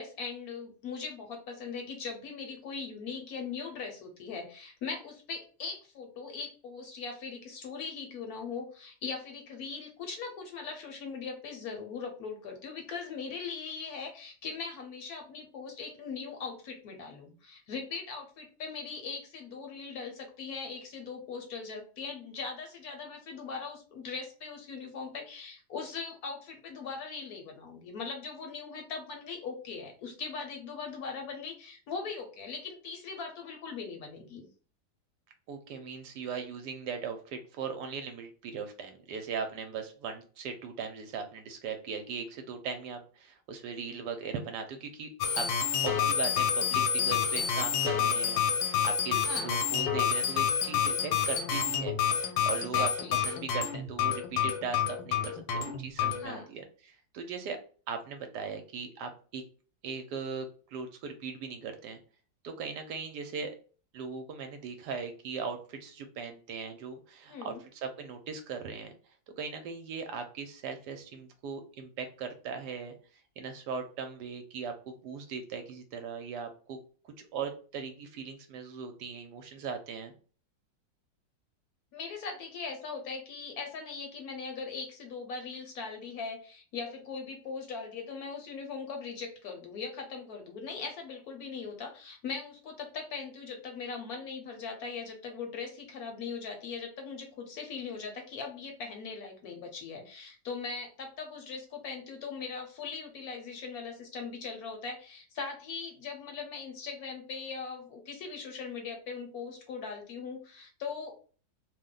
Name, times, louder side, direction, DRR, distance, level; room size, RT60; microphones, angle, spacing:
voice 1, 0.0-34.4 49.2-49.5 52.6-53.2 56.2-56.5 67.3-67.6 81.9-111.2, left 5 dB, 65° left, 3 dB, 1.0 m, -40 dB
voice 2, 35.5-45.1 45.4-45.5 45.8-57.6 57.9-59.4 59.8-60.5 60.7-62.0 62.4-63.6 63.9-68.9 69.4-72.9 73.4-76.8 77.0-80.1, right 5 dB, 75° right, 6 dB, 1.1 m, -39 dB
sound 1, 45.2-56.3, left 7 dB, 85° left, 1.3 m, -29 dB
2.8 x 2.1 x 3.7 m, 0.39 s
omnidirectional pair, 1.9 m